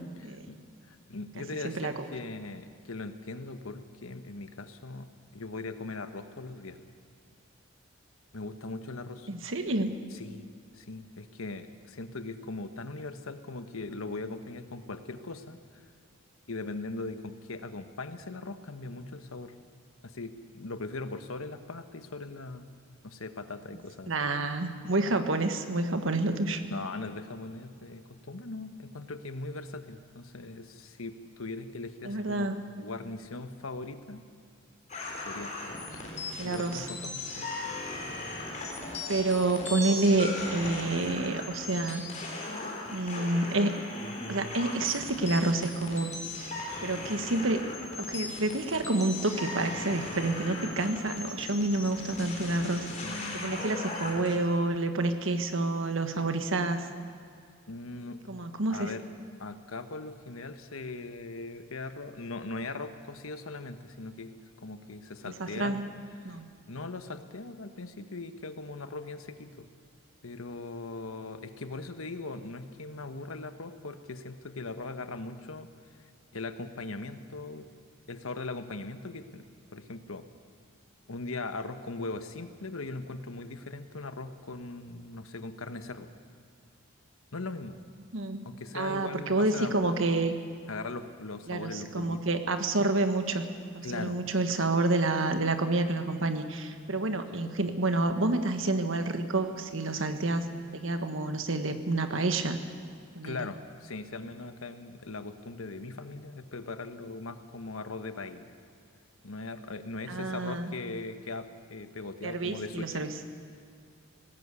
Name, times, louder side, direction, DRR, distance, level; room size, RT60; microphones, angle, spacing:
voice 1, 0.2-0.6 0.9-6.8 8.3-9.3 10.1-10.5 10.7-15.8 16.5-19.6 20.0-22.7 23.0-24.1 26.7-32.5 32.8-34.2 35.3-36.0 36.4-37.5 53.0-53.7 57.7-58.3 58.7-59.0 59.4-64.3 64.6-65.8 66.2-66.4 66.7-69.7 70.2-75.7 76.3-77.7 78.1-79.5 79.7-80.2 81.1-86.1 87.3-87.8 88.4-89.8 90.7-92.4 93.8-94.2 103.2-108.5 109.2-113.0, left 3 dB, 90° left, 9 dB, 1.2 m, -40 dB
voice 2, 1.6-2.1 9.3-10.0 24.1-26.6 32.0-32.6 36.4-36.9 39.1-42.1 42.9-43.8 44.3-46.1 46.8-47.6 48.0-52.9 53.3-56.9 58.3-58.9 65.4-65.8 66.2-66.5 88.1-88.4 88.7-90.4 91.5-93.5 93.7-102.6 103.1-103.5 110.1-110.7 112.2-113.1, right 2 dB, 70° right, 8 dB, 1.5 m, -29 dB
sound 1, 34.9-54.4, left 2 dB, 35° left, 3.8 m, -38 dB
19.0 x 16.5 x 8.4 m, 2.3 s
head